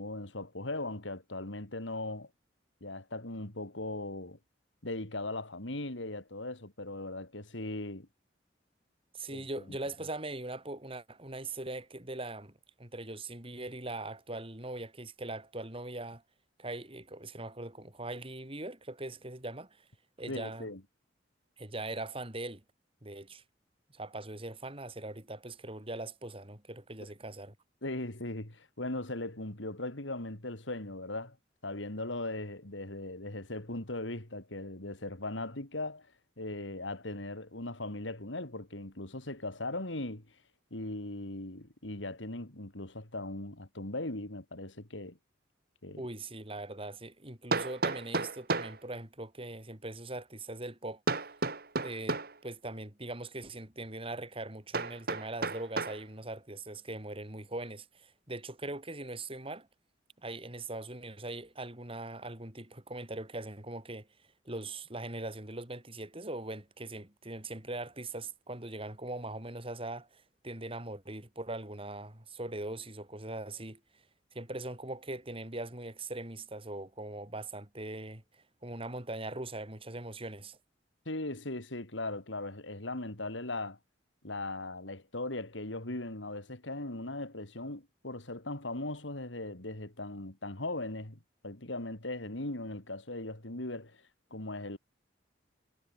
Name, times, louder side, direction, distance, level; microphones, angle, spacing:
voice 1, 0.0-2.3 2.8-4.4 4.8-8.1 9.3-9.6 20.3-20.8 27.8-31.4 31.6-36.1 36.4-40.3 40.7-45.2 45.8-46.0 81.1-83.8 84.2-94.0 94.3-94.8, left 2 dB, 90° left, 3.7 m, -39 dB
voice 2, 9.1-16.2 16.6-19.8 20.2-20.7 21.6-22.6 23.0-23.4 23.9-27.5 46.0-51.2 51.8-59.7 60.2-64.1 64.4-73.8 74.3-80.6, right 2 dB, 30° right, 4.4 m, -41 dB
Hammer, 45.9-46.0 47.5-48.8 51.1-52.4 54.7-56.0, right 3 dB, 55° right, 2.9 m, -33 dB
head